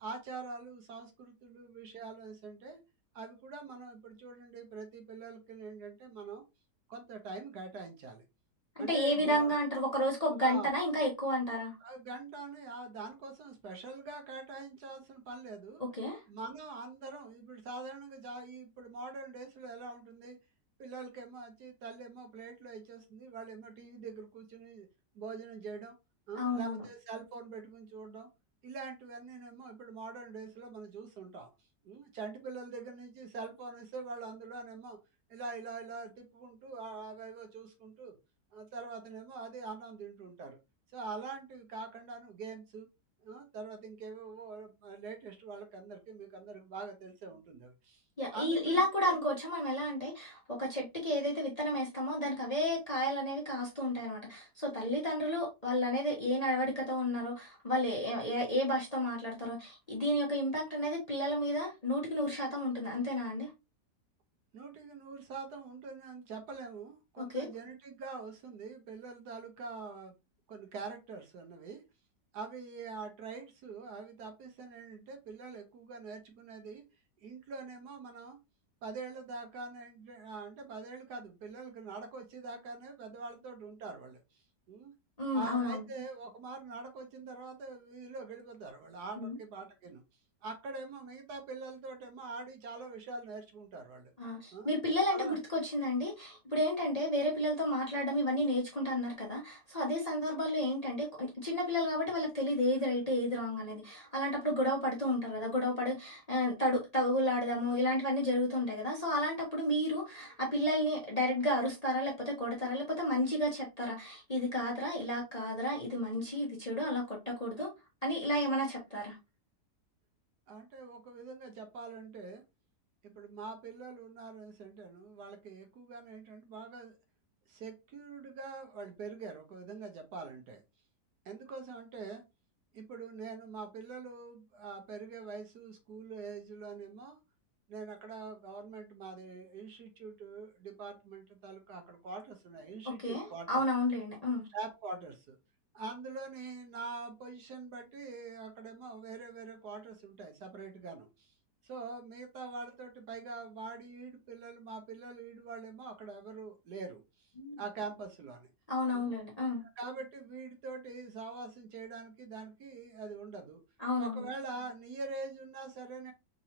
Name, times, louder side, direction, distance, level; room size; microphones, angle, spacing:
voice 1, 0.0-2.8 3.1-6.4 6.9-8.2 8.8-9.5 10.4-10.7 11.8-15.8 16.3-20.4 20.8-24.9 25.1-25.9 26.3-28.3 28.6-31.5 31.8-35.0 35.3-38.2 38.5-40.6 40.9-42.9 43.2-48.0 48.3-49.2 64.5-70.1 70.5-71.8 72.3-76.8 77.2-78.4 78.8-84.2 84.7-84.9 85.3-90.0 90.4-94.1 94.5-94.8 95.1-95.4 120.5-122.4 123.0-127.0 127.5-130.6 131.2-132.2 132.7-137.2 137.7-143.6 144.5-145.4 145.7-151.3 151.6-157.3 157.6-158.5 158.9-159.1 159.6-163.6 164.0-166.1, right 4 dB, 70° right, 1.4 m, -44 dB
voice 2, 8.8-11.7 15.8-16.2 26.3-26.8 48.2-63.5 67.2-67.5 85.2-85.8 89.2-89.3 94.2-117.7 118.0-119.2 142.8-144.4 157.4-157.6 158.7-159.6 163.8-164.2, left 1 dB, 30° left, 0.7 m, -32 dB
3.8 x 3.1 x 2.8 m
omnidirectional pair, 1.8 m